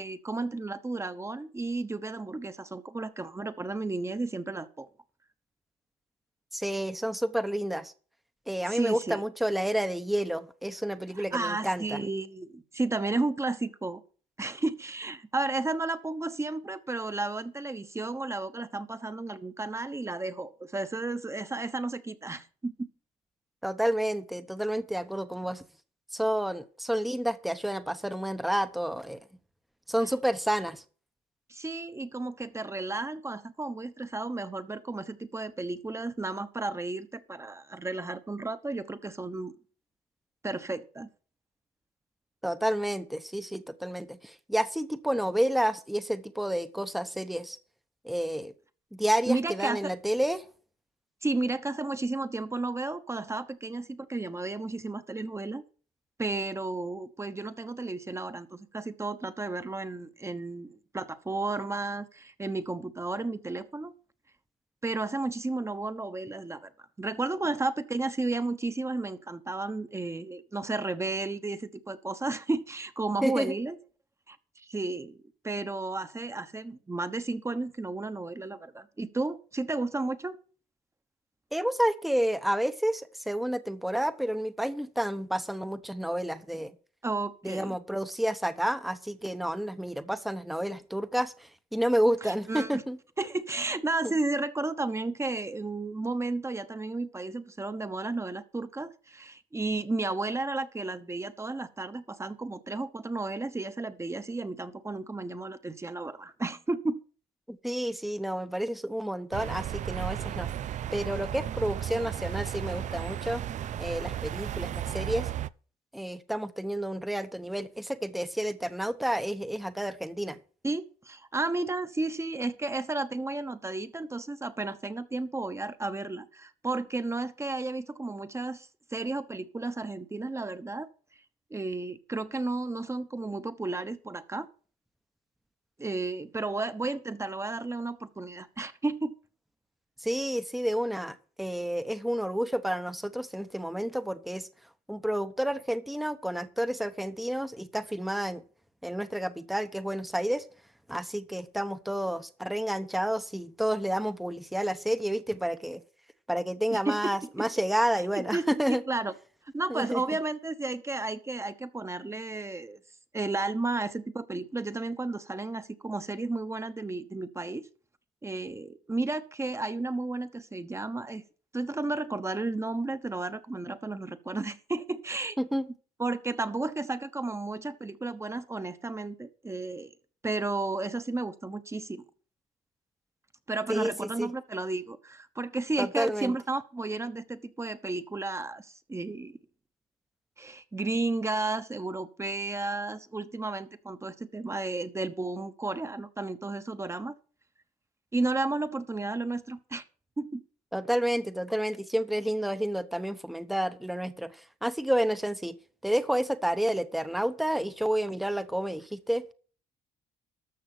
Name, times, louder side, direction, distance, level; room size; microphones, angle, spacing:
voice 1, 0.0-4.9 8.6-9.2 11.1-14.0 14.4-22.9 31.5-39.5 40.4-41.1 49.3-49.8 51.2-55.6 56.2-63.9 64.8-66.7 67.0-73.8 74.3-75.2 75.4-80.4 87.0-87.8 92.2-92.8 93.2-107.0 120.6-130.9 131.5-134.5 135.8-139.1 156.7-157.1 157.4-157.5 158.1-159.1 159.5-162.8 163.1-167.7 168.2-171.2 171.5-175.4 176.0-179.9 180.2-182.0 183.5-189.4 190.4-197.1 198.1-199.8 200.2-200.4, right 3 dB, 15° right, 1.1 m, -33 dB
voice 2, 6.5-7.9 8.5-12.0 23.6-25.6 26.1-29.2 29.9-30.8 42.4-47.6 48.0-48.5 48.9-50.4 73.2-73.5 81.5-86.7 87.4-93.0 94.0-94.1 107.5-110.5 110.9-113.4 113.8-115.3 115.9-120.4 140.0-144.5 144.9-148.4 148.8-150.5 150.9-155.8 156.3-158.8 159.7-160.0 175.4-175.6 183.7-183.9 184.2-184.3 185.8-186.3 200.7-204.3 204.6-205.6 205.8-209.2, equal, ahead, 0.9 m, -30 dB
sound 1, 109.3-115.5, right 11 dB, 50° right, 0.4 m, -34 dB
13.5 x 6.3 x 6.1 m
cardioid pair, 90°, 16 cm